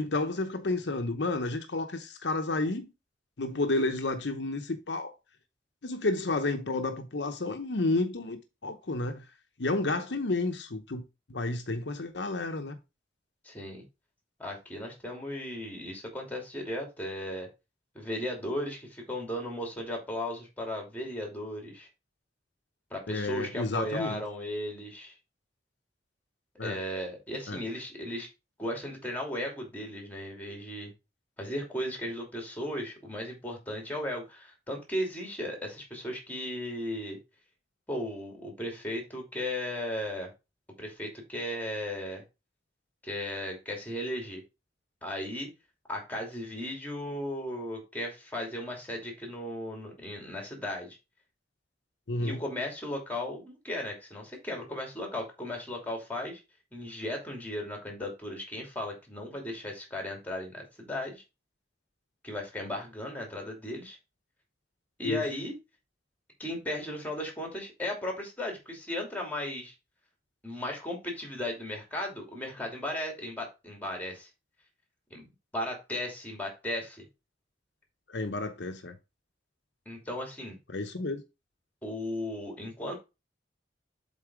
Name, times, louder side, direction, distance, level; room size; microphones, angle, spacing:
voice 1, 0.0-2.9 3.4-5.1 5.8-9.2 9.6-11.0 11.3-12.8 23.1-24.2 26.6-26.8 27.5-27.6 52.1-52.4 65.0-65.2 78.1-79.0 80.7-81.2, left 2 dB, 70° left, 0.9 m, -31 dB
voice 2, 13.4-13.8 14.4-17.5 17.9-21.9 22.9-25.1 26.6-28.3 28.6-30.9 31.4-37.2 37.9-40.3 40.8-42.2 43.0-44.4 45.0-45.5 45.9-51.0 52.2-56.4 56.7-61.2 62.2-64.0 65.0-65.6 66.4-69.7 70.4-74.3 75.1-75.3 75.5-77.1 79.9-80.6 81.8-83.0, left 1 dB, 10° left, 2.7 m, -36 dB
7.5 x 4.1 x 4.8 m
head